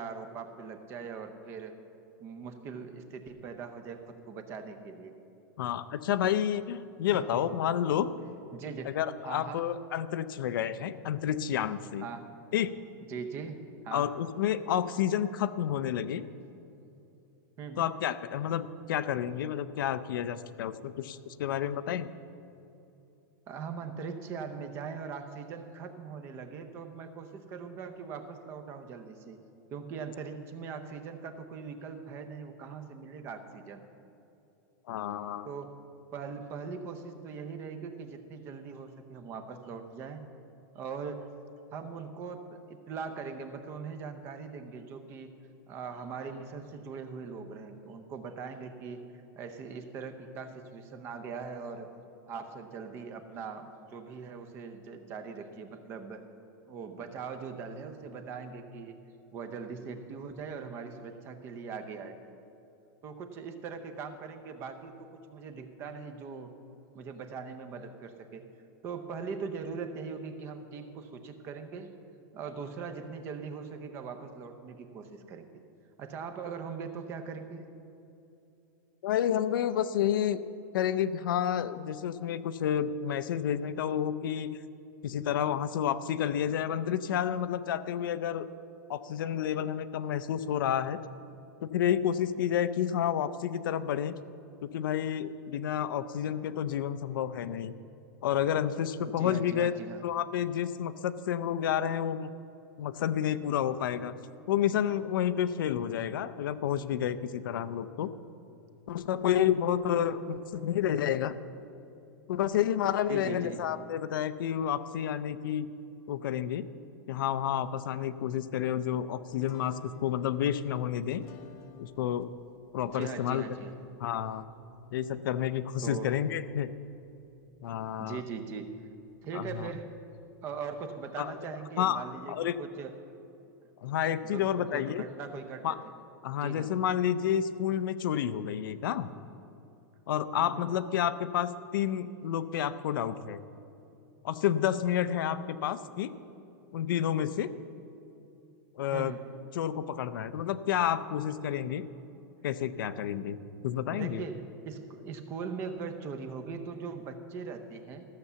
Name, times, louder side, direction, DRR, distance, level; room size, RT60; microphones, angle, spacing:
voice 1, 0.0-1.7 2.2-5.1 7.1-7.4 8.5-8.9 9.3-9.6 12.0-12.2 13.1-13.6 13.8-14.1 17.6-17.9 23.5-29.4 29.7-33.8 35.4-35.7 36.1-40.2 40.7-41.3 41.7-45.4 45.7-49.0 49.4-51.9 52.3-56.2 56.7-58.9 59.3-62.2 63.0-66.5 66.9-68.4 68.8-71.9 72.3-75.5 76.0-77.7 99.2-100.0 113.1-113.6 122.9-123.7 125.8-126.1 128.0-128.7 129.2-129.9 130.4-132.9 134.2-135.8 136.4-136.7 140.4-140.7 148.9-149.2 153.9-154.4 154.7-158.1, right 5 dB, 20° right, 8 dB, 0.7 m, -41 dB
voice 2, 5.6-8.1 8.8-12.1 12.5-12.7 13.9-16.2 17.8-22.1 34.9-35.5 79.0-80.4 80.7-84.6 85.0-88.5 88.9-91.0 91.6-94.2 94.6-97.7 98.2-99.7 100.0-102.3 102.8-104.1 104.5-108.1 108.9-111.3 112.3-115.7 116.1-116.7 117.1-121.2 121.8-122.3 122.7-123.4 124.0-124.4 124.9-126.7 127.6-128.2 129.3-129.7 131.2-131.3 131.8-132.6 133.8-135.0 135.6-135.8 136.2-139.1 140.1-143.4 144.2-146.2 146.7-147.5 148.7-149.1 149.5-151.9 152.4-153.4 153.6-154.2, left 10 dB, 75° left, 14 dB, 0.6 m, -30 dB
sound 1, 119.3-130.8, left 4 dB, 25° left, 0.6 m, -54 dB
14.5 x 6.9 x 6.9 m, 2.8 s
supercardioid pair, 175°, 11 cm